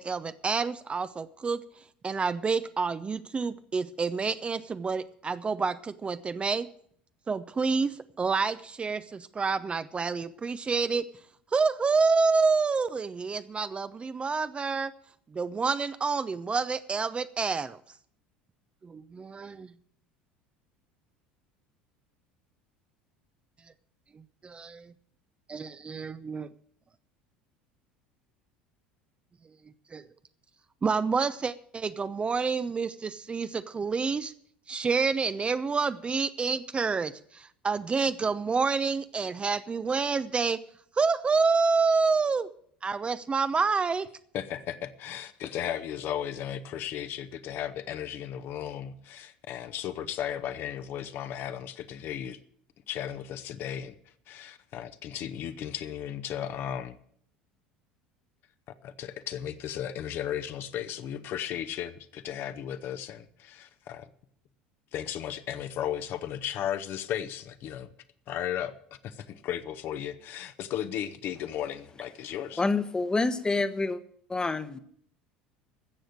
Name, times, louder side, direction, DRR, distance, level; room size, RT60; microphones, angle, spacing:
voice 1, 0.0-1.6 2.0-6.7 7.3-11.1 11.5-14.9 15.3-17.8 18.8-19.7 24.1-24.9 25.5-26.5 29.9-30.0 30.8-34.3 34.7-40.6 41.0-42.5 42.8-44.1, right 4 dB, 20° right, 12 dB, 0.6 m, -28 dB
voice 2, 44.3-52.4 52.9-53.9 54.3-57.0 58.8-64.1 64.9-67.9 68.3-68.8 69.0-72.6, left 10 dB, 50° left, 11 dB, 1.0 m, -35 dB
voice 3, 72.6-74.0 74.3-74.8, left 3 dB, 15° left, 12 dB, 1.1 m, -27 dB
13.5 x 7.8 x 8.9 m, 0.64 s
figure-of-eight pair, 70°, 5 cm